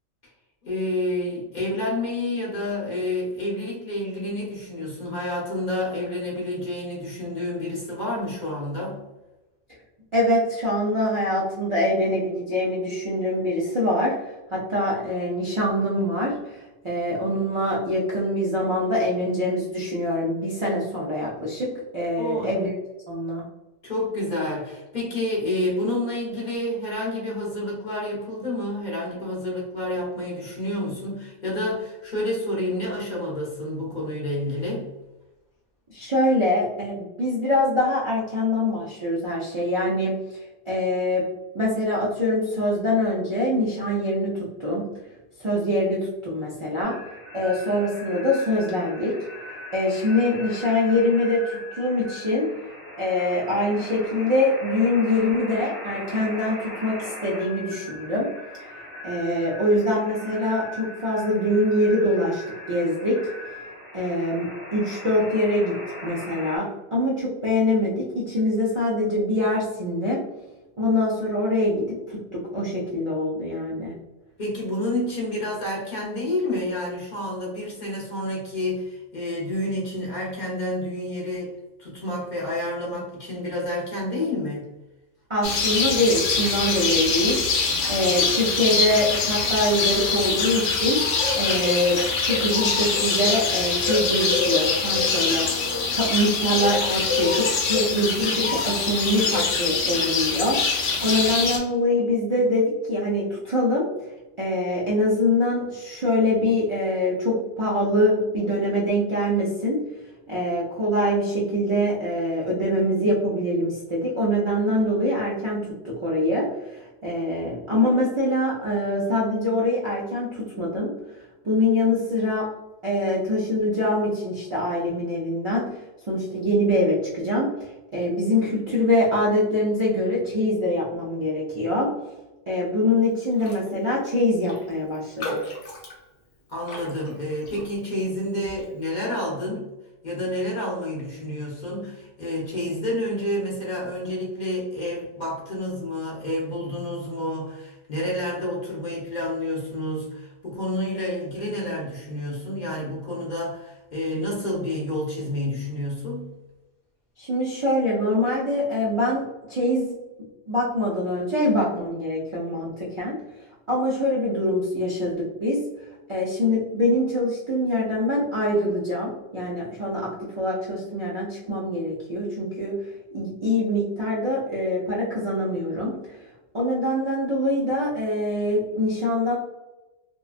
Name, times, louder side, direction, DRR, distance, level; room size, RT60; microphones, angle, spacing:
voice 1, 0.6-9.0 22.2-22.5 23.8-34.9 74.4-81.5 81.8-84.7 136.5-139.7 140.0-156.2, left 1 dB, 45° left, -5 dB, 0.8 m, -29 dB
voice 2, 10.1-14.2 14.5-16.6 16.8-22.7 23.1-23.4 35.9-40.1 40.7-41.2 41.5-44.9 45.4-47.0 47.3-49.2 49.7-52.5 53.0-58.3 59.0-63.2 63.9-65.8 66.0-70.2 70.8-73.9 85.3-91.0 91.4-95.7 95.9-103.9 104.4-109.8 110.3-116.5 117.0-120.9 121.4-122.5 122.8-125.7 126.1-127.5 127.9-131.9 132.5-135.4 157.2-159.9 160.5-163.2 163.7-165.6 166.1-172.7 173.1-175.9 176.5-179.3, left 1 dB, 55° right, -6 dB, 0.3 m, -24 dB
sound 1, 46.8-66.6, left 1 dB, 25° left, 1.2 m, -39 dB
sound 2, 85.4-101.6, left 4 dB, 80° left, 0.9 m, -24 dB
Raindrop, 133.3-133.7 134.0-134.1 134.4-138.0 138.4-138.7, equal, 65° left, 0.3 m, -37 dB
3.0 x 2.2 x 2.3 m, 1.0 s
omnidirectional pair, 1.3 m